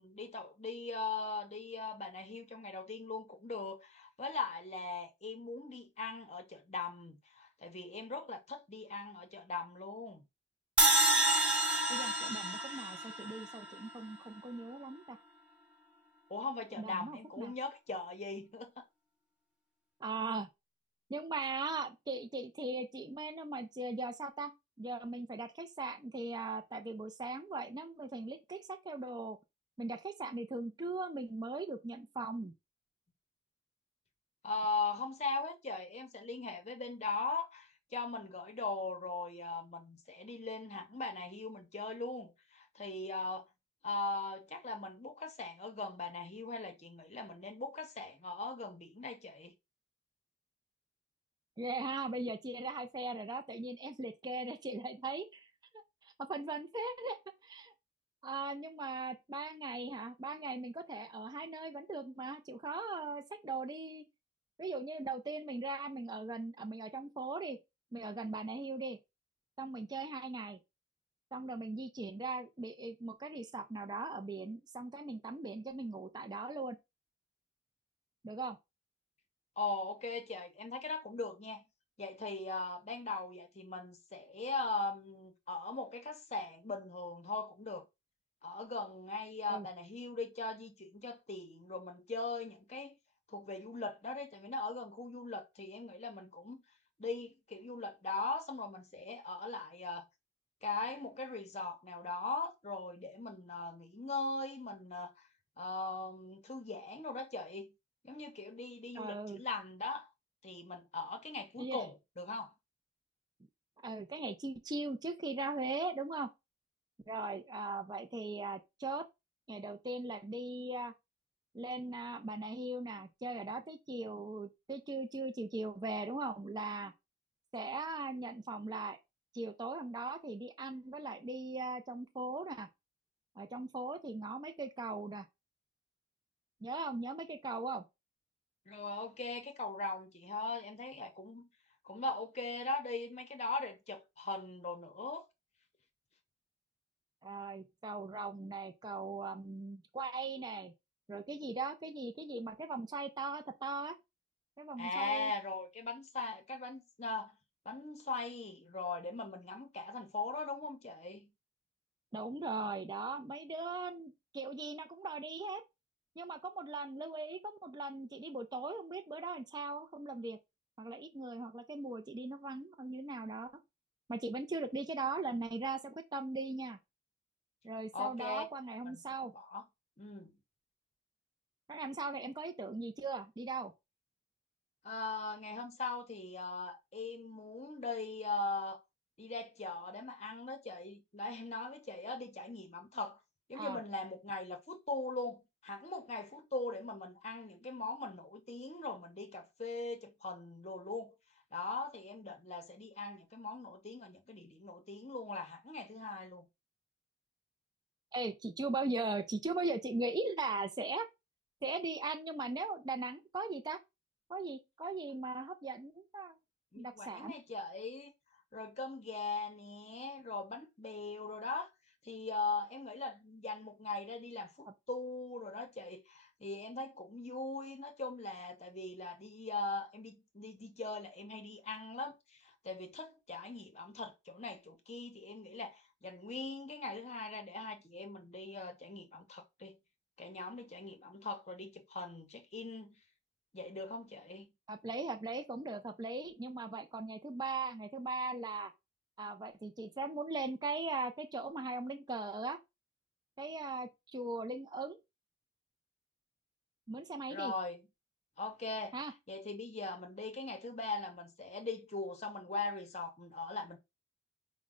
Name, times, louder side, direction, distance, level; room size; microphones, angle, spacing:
voice 1, 0.0-10.2 16.3-18.8 34.4-43.5 43.8-49.5 79.6-81.7 82.0-87.9 88.4-92.9 93.3-96.6 97.0-100.0 100.6-105.1 105.6-107.7 108.0-110.1 110.4-112.5 138.7-141.5 141.8-145.3 154.8-157.3 157.7-161.3 177.9-178.4 178.8-179.6 180.0-180.3 184.8-188.8 189.2-193.2 193.5-201.1 201.5-206.5 216.7-218.1 218.5-221.7 222.0-239.8 240.2-243.0 243.5-244.5 257.3-257.9 258.4-259.0 259.3-263.8, left 3 dB, 35° left, 0.7 m, -40 dB
sound 1, 10.8-14.0, right 1 dB, 5° right, 0.9 m, -29 dB
voice 2, 11.9-15.2 16.7-17.5 20.0-20.5 21.1-24.5 24.8-29.4 29.8-32.5 51.6-55.5 56.0-57.2 57.4-57.7 58.2-64.1 64.6-67.6 67.9-69.0 69.6-70.6 71.3-76.8 78.2-78.6 89.5-89.7 108.9-109.4 111.6-111.8 113.8-116.3 117.1-119.1 119.5-120.9 121.5-126.9 127.5-129.0 129.3-132.7 133.4-135.3 136.6-137.8 147.2-150.7 151.1-154.0 154.6-155.3 162.1-165.6 166.2-170.4 170.8-173.5 174.1-176.8 177.6-179.3 181.7-183.7 193.5-193.8 208.1-211.1 211.6-213.8 214.3-216.4 216.8-217.4 244.7-248.7 249.2-252.6 253.4-255.0 256.9-257.5 258.9-259.1, right 3 dB, 20° right, 0.4 m, -39 dB
5.0 x 2.2 x 3.6 m
head